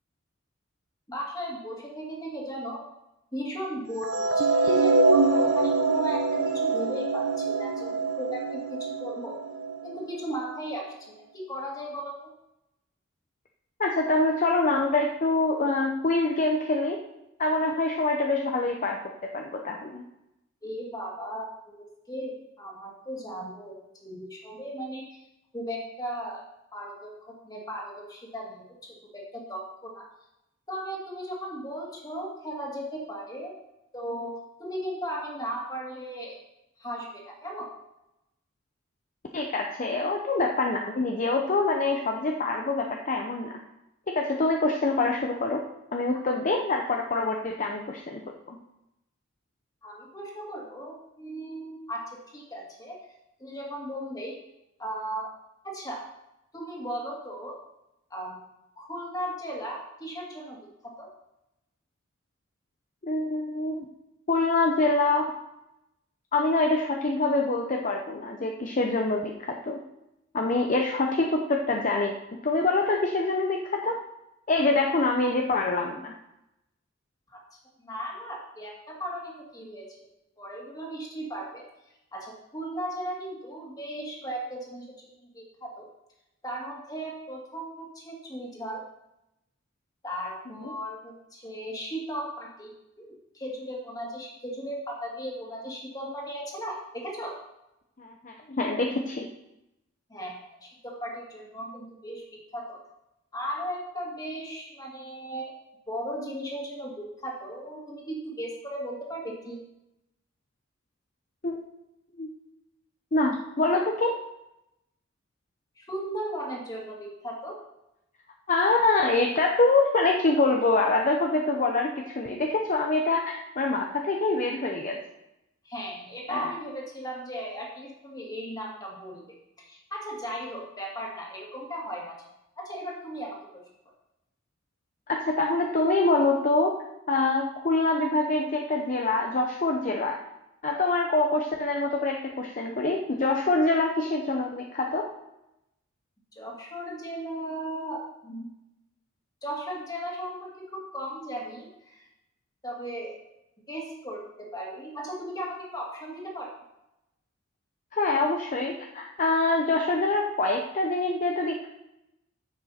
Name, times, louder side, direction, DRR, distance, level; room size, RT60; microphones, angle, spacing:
voice 1, 1.1-2.8 3.3-9.4 9.8-12.3 20.6-25.1 25.5-26.4 26.7-27.1 27.4-30.0 30.7-33.5 33.9-36.4 36.8-37.7 46.3-46.4 49.8-53.0 53.4-54.4 54.8-55.3 55.6-56.0 56.5-57.6 58.1-58.4 58.8-60.6 61.0-61.1 77.3-80.0 80.4-81.7 82.1-85.1 85.3-85.9 86.4-88.8 90.0-92.7 93.0-97.3 100.1-102.8 103.3-105.5 105.9-109.6 115.8-117.6 125.6-132.2 132.6-133.6 146.3-148.5 149.4-152.1 152.6-153.2 153.7-156.5, equal, 20° left, -2 dB, 2.1 m, -36 dB
sound 1, 4.0-10.3, right 3 dB, 65° right, 0.8 m, -24 dB
voice 2, 13.8-17.0 17.4-20.0 39.3-43.6 44.1-45.6 45.9-48.2 48.5-48.6 63.0-63.9 64.3-65.3 66.3-69.8 70.3-72.2 72.4-74.0 74.5-76.1 90.6-90.7 98.0-99.3 111.4-111.6 112.2-112.3 113.1-114.2 118.5-125.0 126.3-126.5 135.1-136.8 137.1-140.2 140.6-145.1 157.9-161.7, left 2 dB, 40° left, 2 dB, 0.6 m, -25 dB
9.7 x 7.4 x 4.2 m, 0.88 s
head